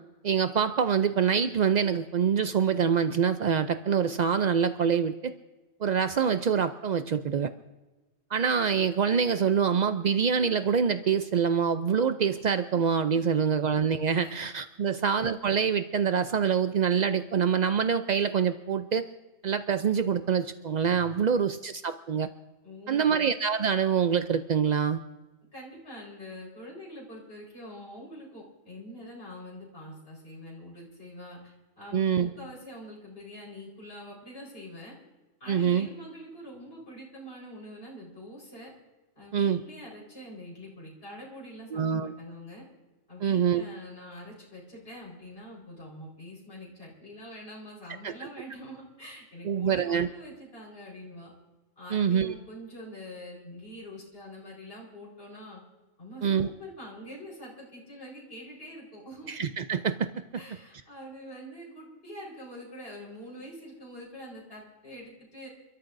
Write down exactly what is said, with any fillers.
எங்க பாப்பா வந்து இப்ப நைட் வந்து எனக்கு கொஞ்சம் சோம்பேறித்தனமா இருந்துச்சுன்னா, அ டக்குனு ஒரு சாதம் நல்லா கொழைய விட்டு, ஒரு ரசம் வச்சு, ஒரு அப்பளம் வச்சு விட்டுடுவேன். ஆனா, என் குழந்தைங்க சொல்லும், "அம்மா பிரியாணில கூட இந்த டேஸ்ட் இல்லம்மா. அவ்ளோ டேஸ்ட்டா இருக்குமா" அப்படின்னு சொல்லுங்க குழந்தைங்க. அந்த சாதம் கொழைய விட்டு, அந்த ரசம் அதில ஊத்தி நல்லா அப்டி நம்ம நம்மளும் கையில கொஞ்சம் போட்டு, நல்லா பெசஞ்சு குடுத்தோம்னு வச்சுக்கோங்களேன், அவ்ளோ ருசிச்சு சாப்பிடுங்க. அந்த ஓ! மாரி ஏதாவது அனுபவம் உங்களுக்கு இருக்குங்களா? கண்டிப்பா. இந்த குழந்தைகள பொறுத்தவரைக்கும் அவங்களுக்கும் என்னதான் நான் வந்து பாஸ்தா செய்வேன், நூடுல்ஸ் செய்வேன். அ ம். முக்காவாசி அவங்களுக்கு பிரியாணி, புலாவ் அப்படிதான் செய்வேன். ஆனா ம்ஹ்ம். என் மகளுக்கும் ரொம்ப பிடித்தமான உணவுனா, இந்த தோசை, அ ம். வீட்லயே அரைச்ச இந்த இட்லி பொடி. கடை பொடிலாம் ஆ. சாப்பிட மாட்டாங்க அவங்க. அ வீட்ல ம்ஹ்ம். நான் அரைச்சு வச்சுட்டேன் அப்படின்னா போதும். "அம்மா ப்ளீஸ்மா எனக்கு சட்னிலாம் வேணாம்மா, சாம்பார்லாம் வேண்டாம்மா. எனக்கு பொடி சூப்பருங்க. மட்டும் வச்சு தாங்க" அப்படின்னுவா. ம்ஹ்ம். அதுவும் கொஞ்சம் இந்த கீ ரோஸ்ட் அந்த மாரிலாம் போட்டோம்னா, "அம்மா ம். சூப்பர்மா" அங்கேருந்து சத்தம் கிச்சன் வரைக்கும் கேட்டுட்டே இருக்கும். அது வந்து குட்டியா இருக்கும்போது கூட ஒரு மூணு வயசு இருக்கும்போது கூட அந்த தட்ட எடுத்துட்டு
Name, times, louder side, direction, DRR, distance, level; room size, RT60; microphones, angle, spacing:
voice 1, 0.2-5.3 5.8-7.5 8.3-19.0 19.4-22.3 22.9-25.0 31.9-32.3 35.5-35.9 39.3-39.6 41.7-42.1 43.2-43.6 48.0-48.1 49.5-50.1 51.9-52.3 56.2-56.5 59.3-60.4, right 7 dB, 65° right, 9 dB, 0.4 m, -25 dB
voice 2, 13.1-13.6 14.2-14.4 14.8-15.0 21.2-21.4 22.6-23.2 25.5-34.9 35.4-38.7 39.1-42.6 43.1-51.3 51.8-55.6 56.0-59.3 60.3-65.5, equal, 45° left, -4 dB, 4.8 m, -45 dB
29.5 x 13.5 x 2.6 m, 1.2 s
omnidirectional pair, 1.4 m